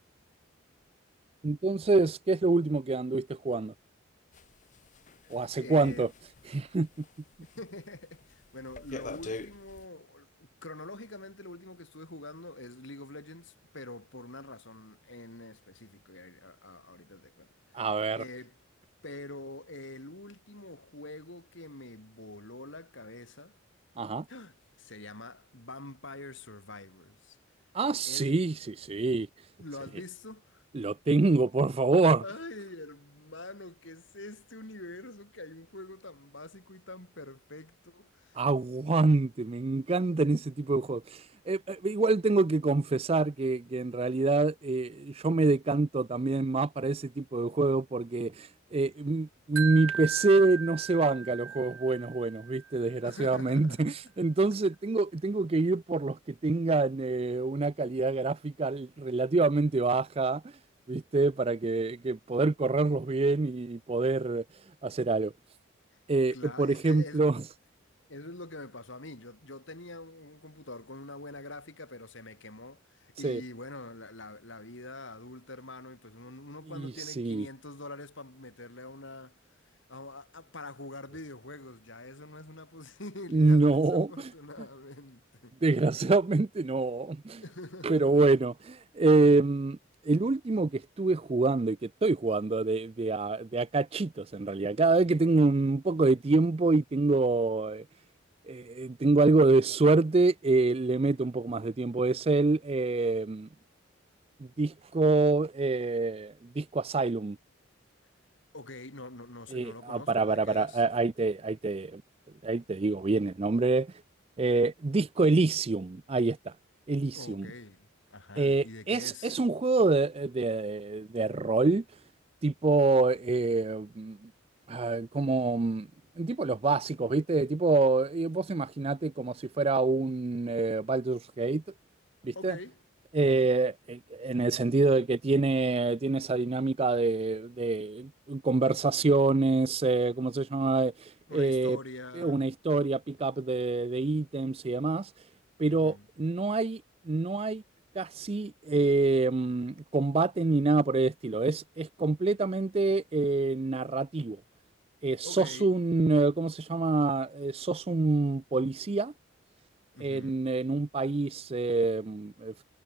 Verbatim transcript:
Entonces, ¿qué es lo último que anduviste jugando? ¿O hace Eh, cuánto? bueno, Get lo that, dude. último, cronológicamente lo último que estuve jugando es League of Legends, pero por una razón en específico, y a- a- ahorita te cuento. A ver, Eh, pero el último juego que me voló la cabeza ajá. se llama Vampire Survivors. Ah, El, sí, sí, sí. ¿Lo has Sí, visto? lo tengo, por favor. Ay, hermano, ¿qué es este universo? Que hay un juego tan básico y tan perfecto. Aguante, me encantan ese tipo de juegos. Eh, eh, igual tengo que confesar que, que en realidad eh, yo me decanto también más para ese tipo de juegos porque eh, m- mi P C no se banca los juegos buenos, buenos, ¿viste? Desgraciadamente. Entonces tengo, tengo que ir por los que tengan eh, una calidad gráfica relativamente baja, ¿viste? Para que, que poder correrlos bien y poder hacer algo. Eh, Claro, por ejemplo... eso es lo que me pasó a mí. Yo, yo tenía un computador con una buena gráfica, pero se me quemó. Sí. Y bueno, la, la- la vida adulta, hermano, y pues uno, uno cuando Y tiene sí, quinientos dólares para meterle a una... a- a- para jugar videojuegos, ya eso no es una posibilidad, no, desafortunadamente. desgraciadamente no. Pero bueno, eh, el último que estuve jugando y que estoy jugando de, de a, de a cachitos en realidad, cada vez que tengo un poco de tiempo y tengo, eh, tengo algo de suerte, eh, le meto un poco más de tiempo, es el eh, disco, eh, Disco Asylum. Ok, no, no, no sé, no Eh, lo ah, conozco, para, ¿de para, qué para, es? ah, ahí te, ahí te, ahí te digo bien el nombre. Eh, Disco Elysium, ahí está, Ok, Elysium. ajá, ¿y Eh, de qué es, es es? un juego de, de- de rol, tipo, eh, ah, como, mm, tipo los básicos, ¿viste? Tipo, eh, vos imaginate como si fuera un eh, Baldur's Gate, Ok, ¿viste? ujú, Eh, en el sentido de que tiene, tiene esa dinámica de, de conversaciones, eh, ¿cómo se llama? una Eh, historia. una historia, pick-up de, de ítems y demás, pero Ujú. no hay, no hay casi eh, combate ni nada por el estilo. Es, es completamente eh, narrativo. Eh, Ok, sos un, eh, ¿cómo se llama? Eh, sos un policía ujú, en, en un país eh,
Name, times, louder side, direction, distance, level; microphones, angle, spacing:
voice 1, 1.4-3.7 5.3-6.1 6.5-6.9 17.7-18.2 24.0-24.2 27.7-29.3 30.7-32.2 38.4-60.4 60.9-64.4 64.8-65.3 66.1-67.4 73.2-73.4 76.8-76.9 77.2-77.5 83.3-84.1 85.6-87.4 87.8-89.8 90.0-97.8 98.5-103.5 104.6-107.4 109.5-112.0 112.4-113.9 114.4-116.5 116.9-117.5 118.4-121.8 122.4-124.3 124.7-125.9 126.2-131.6 132.2-132.6 133.1-141.8 142.2-145.1 145.6-146.8 147.1-147.6 148.0-154.4 155.0-159.1 160.0-162.5, right 3 dB, 30° right, 0.4 m, -26 dB
sound 1, 4.3-7.1 7.5-7.8 8.1-9.9, left 2 dB, 35° left, 0.9 m, -43 dB
voice 2, 5.6-6.1 7.6-17.9 18.1-18.6 19.0-23.6 24.3-27.4 28.0-28.4 29.6-30.6 32.2-38.4 53.0-53.9 66.3-67.3 68.1-85.6 87.4-88.1 108.5-110.8 117.2-119.4 132.3-132.8 133.2-133.5 141.3-142.4 145.7-146.1 155.2-155.7 159.9-160.4, left 2 dB, 70° left, 4.4 m, -45 dB
Wind chime, 49.6-52.7, right 8 dB, 85° right, 1.0 m, -36 dB
head